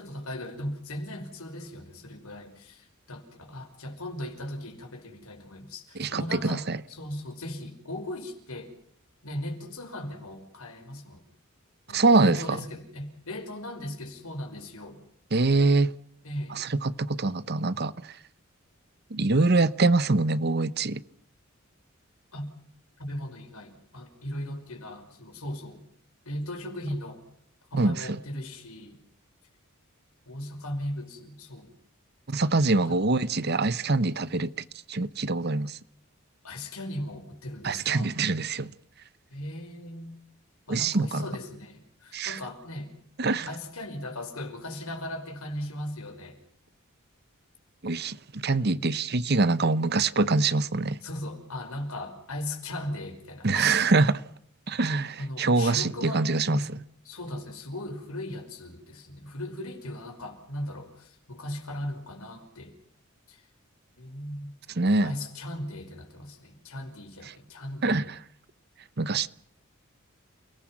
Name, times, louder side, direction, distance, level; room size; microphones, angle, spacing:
voice 1, 0.0-8.7 9.2-11.2 11.9-15.0 16.2-16.6 22.3-22.5 23.0-25.8 26.3-27.2 27.7-29.0 30.3-31.7 32.8-33.0 36.4-38.1 39.3-40.2 40.7-42.9 43.4-46.4 48.7-48.8 51.0-53.7 55.2-56.8 57.1-62.7 63.3-63.4 64.0-64.5 65.0-68.0, left 1 dB, 90° left, 5.5 m, -38 dB
voice 2, 6.0-6.8 11.9-12.6 15.3-15.9 16.6-17.9 19.1-21.0 27.7-28.2 32.3-34.5 34.9-35.8 37.6-38.7 40.7-41.3 42.1-42.4 43.2-43.5 47.8-51.0 53.4-54.2 54.7-56.6 64.8-65.1 67.8-68.2 69.0-69.3, right 3 dB, 50° right, 0.9 m, -24 dB
29.0 x 19.0 x 6.0 m
head